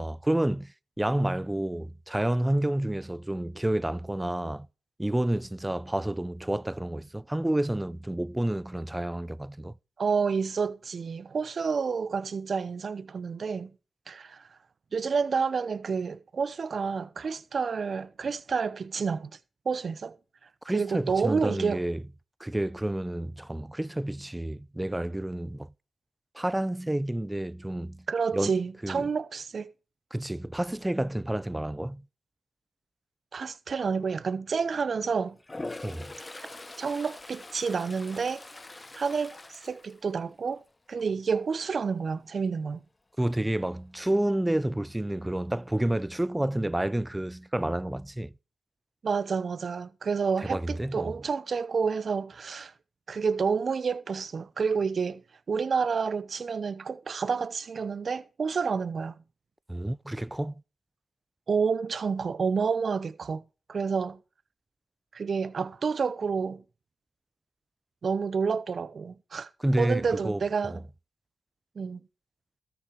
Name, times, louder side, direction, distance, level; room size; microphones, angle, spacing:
voice 1, 0.0-4.7 5.0-9.7 20.6-22.0 22.4-25.7 26.3-28.0 28.3-28.5 28.8-29.1 30.1-32.1 35.8-36.1 43.2-48.3 50.4-51.1 59.7-60.6 69.6-70.8, right 1 dB, 15° right, 0.5 m, -29 dB
voice 2, 10.0-13.7 14.1-14.5 14.9-19.3 19.6-20.1 20.7-21.8 28.1-29.7 33.3-35.4 36.4-36.5 36.8-38.4 39.0-40.6 40.9-42.8 49.0-52.7 53.1-55.2 55.5-59.2 61.5-64.2 65.1-66.6 68.0-69.5 69.8-70.8 71.8-72.0, right 5 dB, 60° right, 0.8 m, -29 dB
Toilet flush, 35.4-40.6 41.0-41.4 45.8-45.9 46.2-46.9, left 2 dB, 30° left, 0.9 m, -43 dB
13.0 x 6.0 x 4.5 m
supercardioid pair, 40°, 0 cm